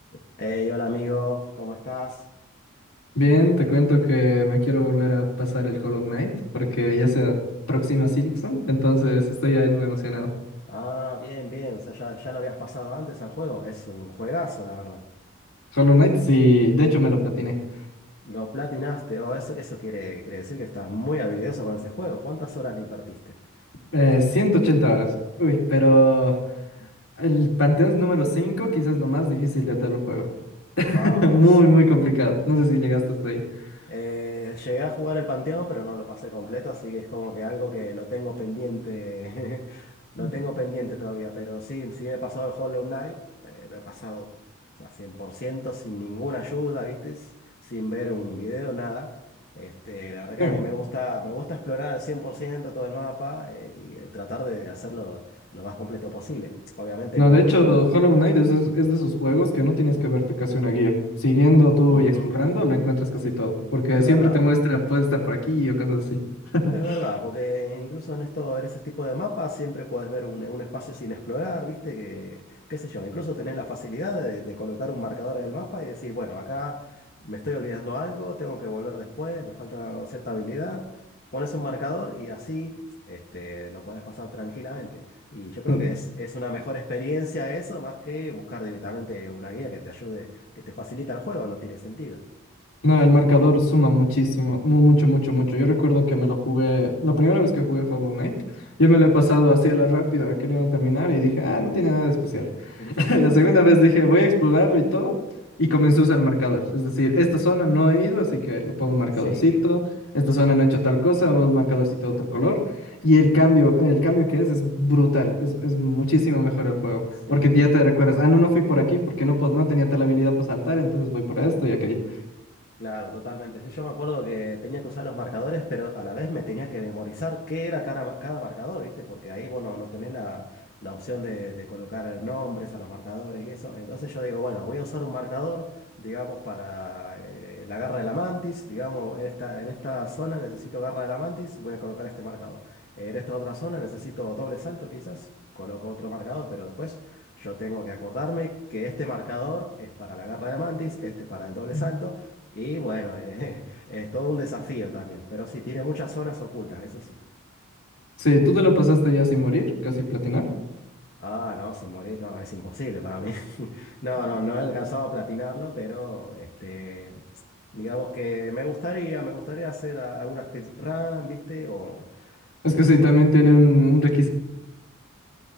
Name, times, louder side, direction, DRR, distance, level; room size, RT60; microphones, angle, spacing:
voice 1, 0.4-2.2 10.7-15.0 18.2-23.3 26.8-26.9 30.9-31.4 32.7-32.8 33.9-43.2 43.4-44.3 44.8-47.3 47.6-49.1 49.5-56.5 56.8-57.5 61.9-62.3 63.9-64.4 66.7-76.9 77.2-80.8 81.3-82.7 83.1-85.0 85.3-92.2 102.8-103.2 107.2-107.5 109.2-109.6 113.1-113.4 117.3-117.6 122.8-145.3 145.5-157.2 161.2-167.2 167.7-172.4, left 1 dB, 45° left, -1 dB, 1.3 m, -32 dB
voice 2, 3.1-7.4 7.7-10.3 15.7-17.6 23.9-25.1 25.4-26.3 27.2-30.3 30.8-33.4 40.1-40.3 50.4-50.6 57.2-66.2 66.5-66.8 85.7-85.8 92.8-98.3 98.8-105.1 105.6-109.8 110.1-112.6 113.0-117.0 117.3-122.0 151.7-151.8 158.2-160.5 172.6-174.3, left 1 dB, 85° left, -2 dB, 3.3 m, -20 dB
18.5 x 12.0 x 2.8 m, 0.94 s
head